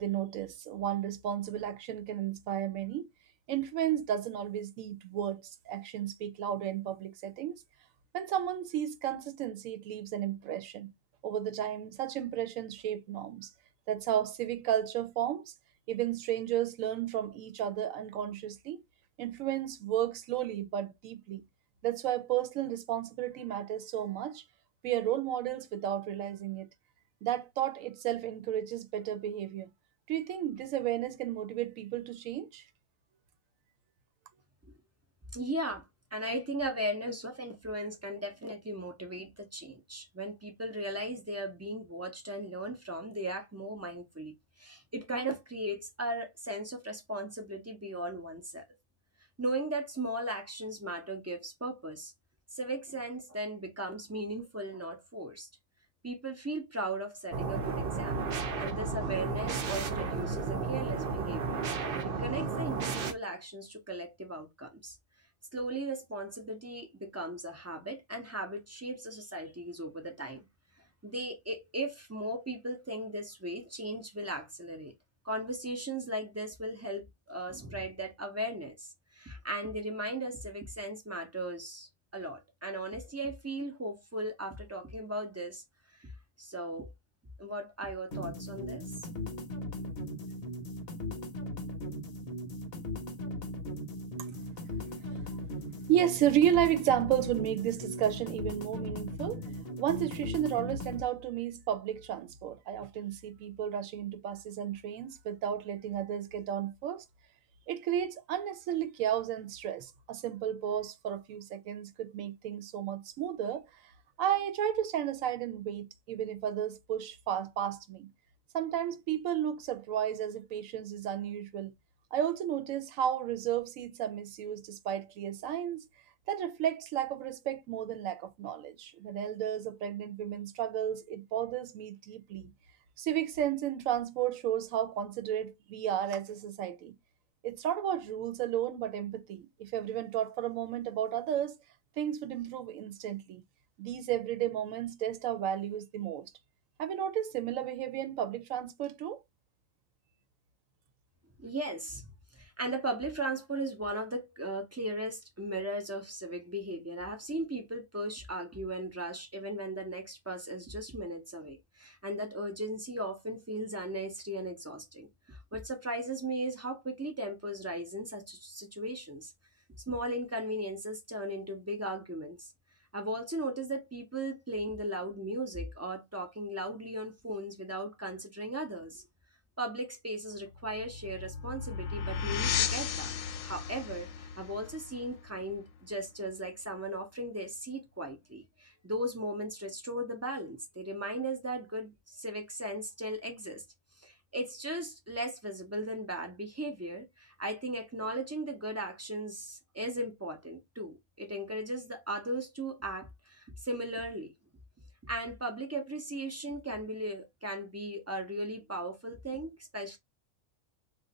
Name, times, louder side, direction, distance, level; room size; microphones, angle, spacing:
voice 1, 0.0-3.1 3.5-7.6 8.1-10.9 11.2-13.5 13.9-15.5 15.9-18.8 19.2-21.4 21.8-24.4 24.8-26.7 27.2-29.7 30.1-32.6 95.9-99.4 99.8-107.0 107.7-113.7 114.2-118.1 118.5-121.7 122.1-125.9 126.3-132.5 133.0-136.9 137.4-141.6 142.0-143.4 143.8-146.3 146.8-149.2, right 11 dB, 85° right, 1.0 m, -33 dB
voice 2, 35.3-35.9 36.1-48.6 49.4-52.1 52.5-55.5 56.0-61.6 62.0-65.0 65.5-70.4 71.0-74.9 75.2-85.6 86.0-86.1 86.4-86.9 87.4-88.9 151.4-169.3 169.9-172.5 172.9-179.0 179.6-183.1 183.4-193.6 194.0-204.3 205.0-210.0, right 1 dB, 25° right, 0.3 m, -37 dB
sound 1, 57.3-63.1, right 4 dB, 55° right, 0.8 m, -33 dB
sound 2, 88.1-101.0, left 1 dB, 55° left, 0.9 m, -38 dB
sound 3, 180.5-185.9, left 7 dB, 80° left, 1.0 m, -35 dB
2.5 x 2.5 x 3.8 m
omnidirectional pair, 1.3 m